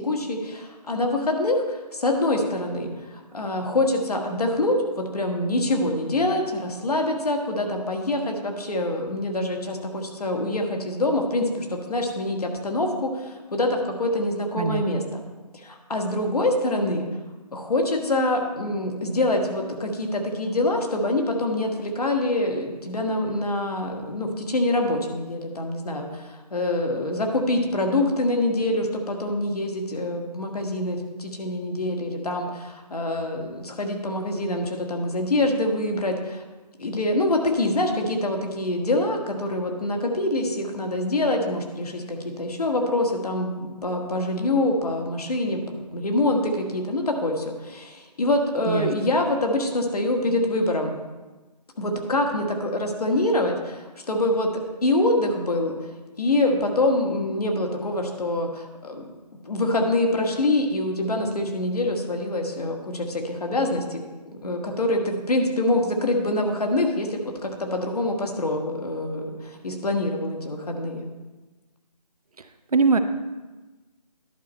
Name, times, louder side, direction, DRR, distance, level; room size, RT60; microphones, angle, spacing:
voice 1, 0.0-15.2 15.5-17.0 17.5-36.4 36.8-50.9 51.8-55.8 56.2-59.1 59.4-64.0 64.3-71.1, left 1 dB, 65° left, 3 dB, 1.5 m, -25 dB
voice 2, 14.6-15.0 48.7-48.9 72.4-72.5 72.7-73.0, right 4 dB, 60° right, 9 dB, 0.6 m, -22 dB
11.0 x 5.1 x 4.3 m, 1.2 s
figure-of-eight pair, 170°, 21 cm